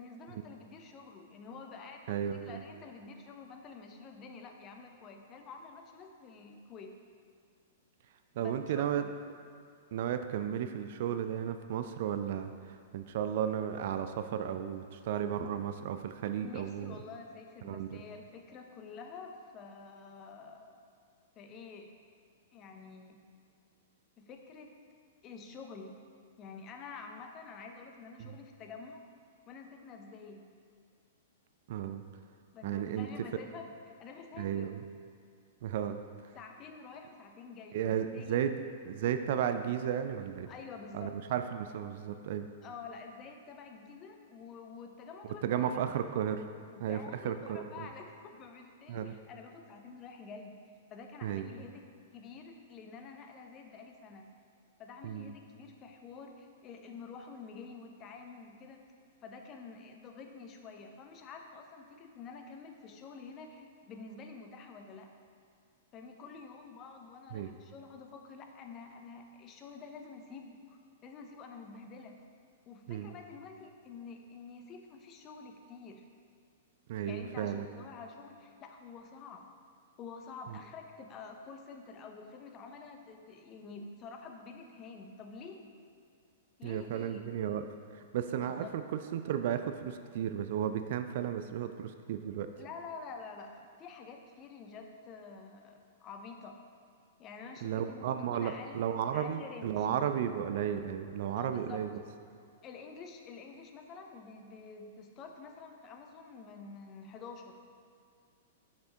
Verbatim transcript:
بالنسبه له انت اللي بتدير شغله، يعني هو بقى قاعد حاطط ايوه رجل ايوه. عليه، انت اللي بتدير شغله، فانت اللي ماشي له الدنيا، لا بيعاملك كويس. هي المعامله الوحشه بس في الكويت. طب بس وانت برضه. ناوية ناوية تكملي في الشغل ده هنا في مصر، ولا ان شاء الله ناوية على سفر او تشتغلي برا مصر او في الخليج نفسي او والله اسافر، الكلام بس ده؟ هي الفكره كلها في في ايه يعني، في فكره الشغل. يعني انا عامه انا عايزه اقولك ان انا شغلي في التجمع، وانا ساكنه في زايد. اه فانت يعني متخيل انت في المسافه. انا بسافر ايوه اه. ساعتين رايح وساعتين جاي، فانا هي ازاي. زي زي تبع الجيزة يعني ولا ايه؟ ايوه انا مش بالظبط. عارف المسافة بالظبط. ايوه اه لا، ازاي تبع الجيزه و- والتجمع تبع والتجمع في اخر القاهره. القاهرة، هي في التجمع في اخر القاهره القاهرة. فعلا. فبالتالي اه انا باخد ساعتين رايح جاي، فده كان عامل لي ايوه. هيدك كبير، لان انا نقله زيت بقالي سنه. فده عامل لي هيدك كبير في حوار المروح والمجي والتعامل وكده. فده كان ضغطني شويه، فمش عارفه اصلا فكره ان انا اكمل في الشغل هنا بالنسبه لي متاحه ولا لا. فاهمني، كل يوم بقعد وانا رايحه ايوه الشغل اقعد افكر، لا انا انا الشغل ده لازم اسيبه، لازم اسيبه، انا متبهدله. والفكره بقى ايوه دلوقتي ان ان يا سيدي مفيش شغل كتير. يعني ايوه انت عشان فعلا. تدور على شغل، لا هو صعب. هو صعب، اخرك تبقى كول سنتر او خدمه عملاء، ت- ت- يعني بصراحه بنتهان. طب ليه؟ هي ليه فعلا ليه؟ الدنيا واقفة، بس أنا عارف بالظبط. الكول سنتر بقى ياخد فلوس كتير، بس هو بيكام فعلا، بس بياخد فلوس كتير دلوقتي. لا لا لا لا لا، في حاجات، في رنجات آه، عبيطه. يعني انا شركتي لو اه ما هو مقبوله لا- اقل، لو عربي اقل لو رينج. عربي يبقى قليل، أيوة لو اه عربي قليل بالظبط. بس. الانجليش الانجليش مثلا بي- بتستارت مثلا في امازون من من حداشر.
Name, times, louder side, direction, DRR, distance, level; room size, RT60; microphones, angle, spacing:
voice 1, 0.0-6.9 8.4-9.1 16.4-20.8 21.4-21.9 22.5-23.2 24.2-24.7 25.2-26.0 26.4-29.0 29.5-30.5 32.5-33.7 34.0-34.7 36.3-38.4 40.5-41.1 42.6-45.8 46.7-50.6 50.9-51.8 52.1-54.3 54.8-58.8 59.2-65.1 65.9-72.2 72.7-76.1 77.1-79.5 80.0-85.7 86.6-87.2 88.3-88.7 92.6-96.6 97.2-98.8 99.1-99.9 101.3-101.8 102.6-107.6, left 4 dB, 30° left, 4 dB, 0.6 m, -48 dB
voice 2, 2.1-2.6 8.4-9.0 9.9-17.0 17.6-17.9 28.3-28.4 31.7-32.0 32.6-33.3 34.4-34.8 35.6-36.0 37.7-40.5 40.9-42.5 45.4-46.4 46.8-47.6 48.9-49.1 51.2-51.5 55.0-55.3 67.3-67.5 72.9-73.1 76.9-77.7 86.6-87.7 87.9-92.5 97.6-102.0, right 9 dB, 50° right, 9 dB, 0.3 m, -34 dB
6.2 x 6.0 x 3.7 m, 2.3 s
figure-of-eight pair, 105°, 0 cm